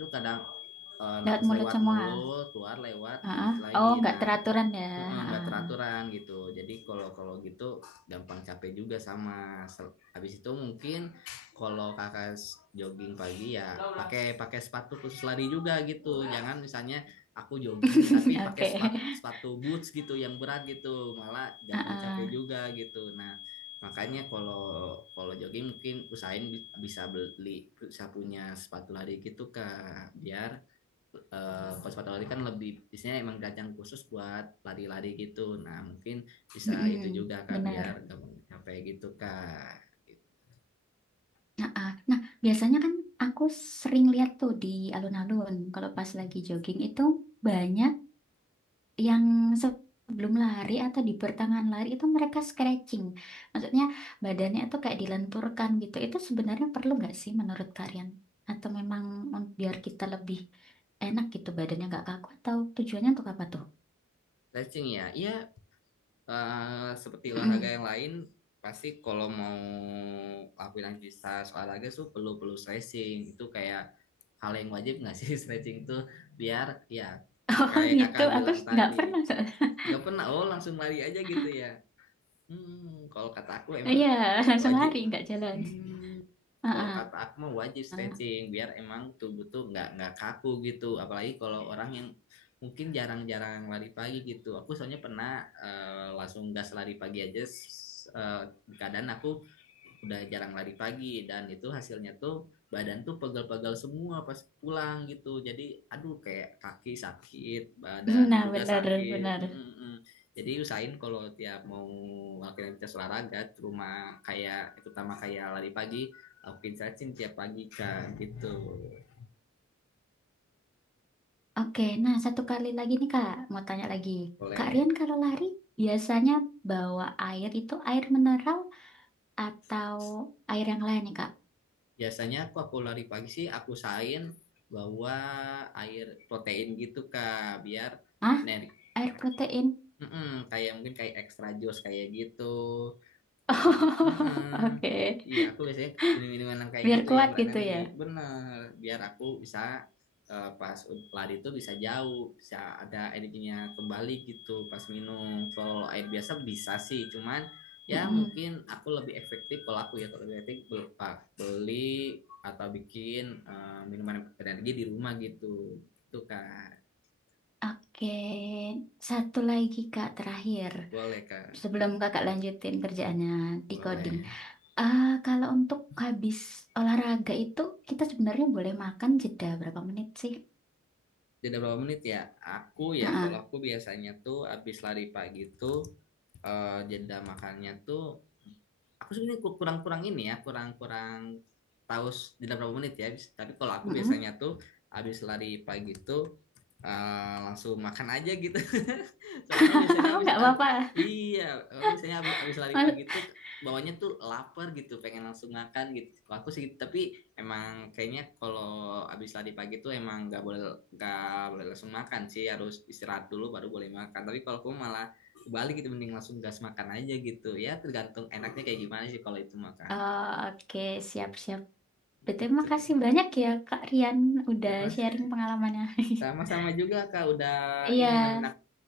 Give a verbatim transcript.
Itu kadang uh, lewat mulut lewat semua. Mulut, keluar lewat uh-uh. lagi. Oh, nggak nah, teraturan ya? Nggak uh-uh. teraturan gitu. Jadi kalau kalau gitu gampang capek juga sama. Habis itu mungkin kalau kakak jogging pagi ya pakai pakai sepatu khusus lari juga gitu. Jangan misalnya aku jogging tapi okay. pakai sepatu, sepatu boots gitu yang berat gitu, malah gampang uh-uh. capek juga gitu. Nah makanya kalau kalau jogging mungkin usahain bisa beli bisa punya sepatu lari gitu Kak, biar uh, kalau sepatu lari kan lebih biasanya emang gajang khusus buat lari-lari gitu. Nah mungkin bisa hmm, itu juga Kak, bener. Biar gampang capek gitu Kak gitu. Nah, nah biasanya kan aku sering lihat tuh di alun-alun kalau pas lagi jogging itu banyak yang sebelum lari atau di pertengahan lari itu mereka stretching, maksudnya badannya itu kayak dilenturkan gitu. Itu sebenarnya perlu nggak sih menurut kalian? Atau memang biar kita lebih enak gitu badannya nggak kaku, atau tujuannya untuk apa tuh? Stretching ya, iya uh, seperti olahraga yang lain pasti kalau mau lakuin aktivitas olahraga tuh perlu perlu stretching. Itu kayak hal yang wajib nggak sih stretching tuh biar ya. Oh kayak gitu, aku nggak pernah nggak pernah oh langsung lari aja gitu ya. Hmm, kalau kata aku emang iya langsung wajib. Lari nggak jalan. Hmm, uh-uh. Kalau kata aku mah wajib stretching uh-uh. biar emang tubuh tuh nggak nggak kaku gitu. Apalagi kalau orang yang mungkin jarang-jarang lari pagi gitu. Aku soalnya pernah uh, langsung gas lari pagi aja. Uh, keadaan aku udah jarang lari pagi dan itu hasilnya tuh badan tuh pegel-pegel semua pas pulang gitu. Jadi aduh kayak kaki sakit, badan nah, juga benar, sakit. Benar. Mm-mm. Jadi usahain kalau tiap mau aktivitas olahraga rumah kayak terutama kayak lari pagi, lakuin stretching tiap pagi Kak gitu. Oke, nah satu kali lagi nih Kak, mau tanya lagi. Boleh. Kak Rian kalau lari biasanya bawa air itu air mineral atau air yang lain nih Kak? Biasanya aku aku lari pagi sih aku usahain bawa air protein gitu Kak, biar ah ner- air protein Mm-mm, kayak mungkin kayak extra jus kayak gitu. Oh, hmm, oke. Okay. Iya aku biasanya minum-minuman kayak biar gitu kuat gitu ya. Bener, biar aku bisa uh, pas lari itu bisa jauh, bisa ada energinya kembali gitu pas minum. Kalau air biasa bisa sih, cuman ya hmm. mungkin aku lebih efektif kalau aku ya kalau lebih efektif beli atau bikin uh, minuman energi di rumah gitu tuh Kak. Oke, satu lagi Kak terakhir. Boleh Kak. Sebelum Kakak lanjutin kerjaannya di coding. Uh, kalau untuk habis olahraga itu kita sebenarnya boleh makan jeda berapa menit sih? Jeda berapa menit ya? Aku ya uh-huh. kalau aku biasanya tuh habis lari pagi tuh Uh, jeda makannya tuh aku sebenarnya kurang-kurang ini ya kurang-kurang tahu jeda berapa menit ya, tapi kalau aku mm-hmm. biasanya tuh habis lari pagi tuh uh, langsung makan aja gitu. Soalnya nggak apa-apa. Iya, biasanya habis, habis lari pagi tuh bawahnya tuh lapar gitu, pengen langsung makan gitu. Aku sih tapi emang kayaknya kalau habis lari pagi tuh emang nggak boleh nggak boleh langsung makan sih, harus istirahat dulu baru boleh makan. Tapi kalau aku malah balik gitu mending langsung gas makan aja gitu ya, tergantung enaknya kayak gimana sih kalau itu makan. Oh, oke okay. siap-siap. Terima kasih banyak ya Kak Rian udah Mas, sharing pengalamannya. Sama-sama juga Kak udah iya. enak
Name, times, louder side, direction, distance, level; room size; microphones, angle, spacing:
voice 1, 0.0-30.6 31.1-40.2 46.2-46.4 64.5-65.5 66.3-68.3 68.6-73.9 74.4-77.2 77.6-79.1 79.8-81.8 82.5-84.0 84.6-85.1 85.5-86.3 86.7-119.3 124.4-124.8 130.0-130.1 132.0-134.3 134.7-138.0 138.4-138.7 140.0-143.1 143.6-144.8 145.3-149.9 150.3-166.8 170.9-171.6 173.7-174.4 174.6-174.7 181.4-185.9 186.4-188.2 188.5-188.6 189.0-191.4 191.9-196.3 196.8-203.3 203.6-220.0 220.3-220.4 222.4-222.5 224.6-225.2 226.2-228.5, left 8 dB, 70° left, 0.3 m, -37 dB
voice 2, 1.2-2.2 3.2-5.7 17.8-19.4 21.7-22.3 36.6-37.2 37.5-37.9 41.6-47.9 49.0-49.7 50.1-58.2 58.5-60.4 61.0-62.2 62.4-63.6 67.4-67.7 77.5-79.9 81.3-81.5 83.8-85.7 86.6-87.0 87.9-88.1 108.1-109.5 121.6-124.3 124.6-125.5 125.8-128.9 129.4-131.3 138.2-138.5 139.0-139.8 143.5-145.5 146.0-146.2 146.8-147.9 157.9-158.3 167.6-167.7 168.0-170.9 171.6-174.5 174.8-180.4 183.0-183.3 193.8-194.2 199.5-201.1 201.8-201.9 202.2-203.6 219.9-221.6 222.3-226.2 226.5-226.6 227.9-228.4, equal, 5° left, 0.4 m, -28 dB
6.0 x 2.3 x 2.7 m
head